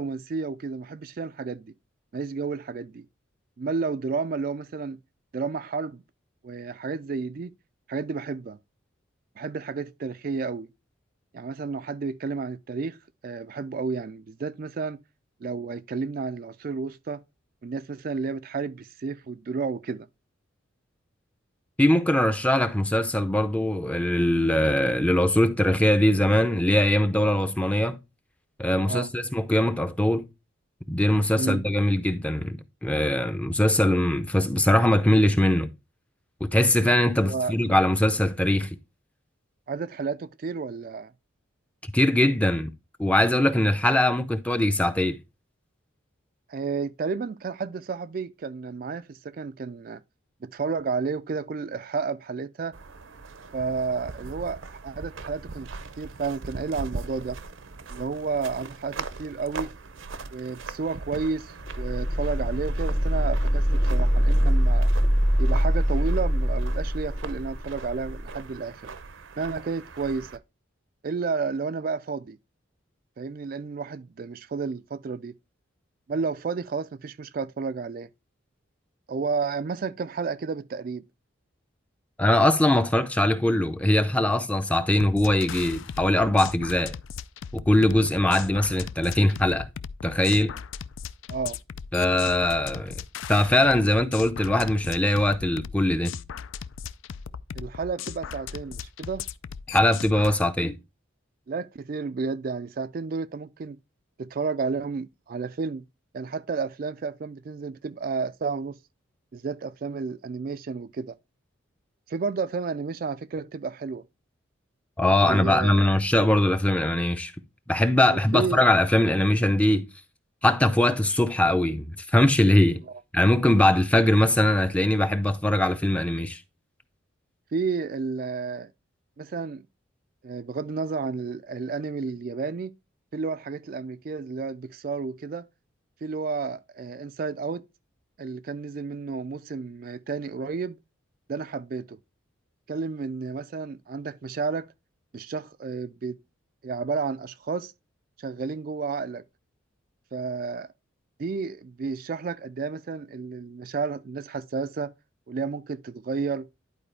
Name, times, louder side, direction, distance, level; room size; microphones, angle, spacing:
voice 1, 0.0-1.7 2.1-3.1 3.6-5.0 5.3-6.0 6.4-7.5 7.9-8.6 9.4-10.7 11.3-15.0 15.4-17.2 17.6-20.1 28.9-29.1 31.4-31.6 37.2-37.5 39.7-41.1 46.5-50.0 50.4-52.8 53.5-55.7 56.0-57.4 57.9-59.7 60.3-64.9 65.4-68.8 69.4-70.4 71.0-72.4 73.2-75.3 76.1-78.1 79.1-81.0 91.3-91.6 97.5-99.2 101.5-103.8 104.2-105.8 106.1-108.8 109.3-111.2 112.1-114.1 115.2-115.9 118.0-118.6 127.5-128.7 129.2-129.7 130.2-132.7 133.1-135.5 136.0-137.6 138.2-140.8 141.3-142.0 142.7-144.7 145.1-146.2 146.6-147.7 148.2-149.2 150.1-150.7 151.2-154.9 155.3-156.5, right 5 dB, 45° right, 0.3 m, -31 dB
voice 2, 21.8-28.0 28.6-30.2 30.9-35.7 36.4-38.7 41.9-42.7 43.0-45.2 82.2-86.9 87.5-89.7 90.0-90.5 91.9-93.0 93.3-96.1 99.7-100.8 115.0-117.3 117.7-119.8 120.4-122.8 123.1-126.4, left 1 dB, 5° left, 0.5 m, -21 dB
sound 1, 52.7-70.4, right 4 dB, 70° right, 0.7 m, -40 dB
Monster Inhale, 61.6-68.3, equal, 45° left, 1.1 m, -23 dB
sound 2, 85.0-100.4, left 7 dB, 70° left, 0.4 m, -38 dB
11.0 x 4.5 x 3.3 m
head